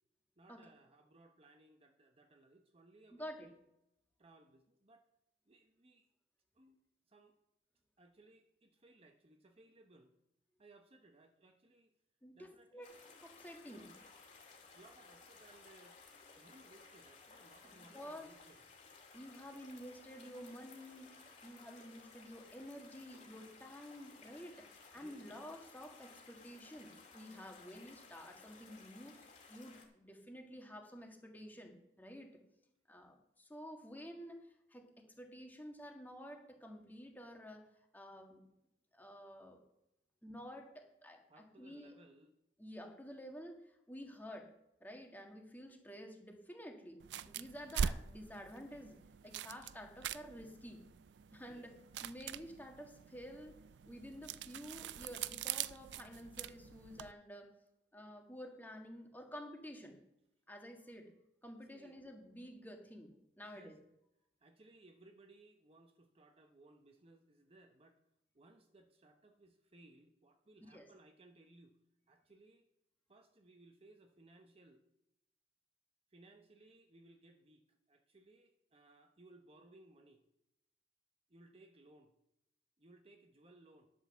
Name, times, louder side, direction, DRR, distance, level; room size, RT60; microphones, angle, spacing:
voice 1, 0.4-3.6 4.2-5.1 5.5-6.1 6.5-6.8 7.1-7.4 8.0-10.1 10.6-11.9 12.3-13.0 13.4-13.9 14.7-16.0 16.4-18.6 24.9-25.3 41.3-42.3 51.5-51.6 61.7-62.4 63.4-63.8 64.4-68.0 68.3-71.8 72.1-72.7 73.1-74.8 76.1-80.2 81.3-82.1 82.8-83.9, right 2 dB, 35° right, 5 dB, 0.8 m, -63 dB
voice 2, 3.1-3.5 12.2-12.9 13.2-13.9 17.9-18.3 19.1-29.2 29.5-32.4 32.9-37.7 37.9-38.4 38.9-39.6 40.2-41.9 42.6-44.5 44.8-47.0 47.2-50.8 51.3-51.7 52.0-53.5 53.9-57.5 57.9-60.0 60.5-61.1 61.4-63.8 70.7-70.9, equal, 10° left, 2 dB, 1.7 m, -51 dB
sound 1, 12.8-29.8, left 4 dB, 45° left, 2.4 m, -59 dB
sound 2, 47.0-57.1, right 7 dB, 75° right, 0.4 m, -43 dB
10.5 x 6.3 x 6.9 m, 0.86 s
head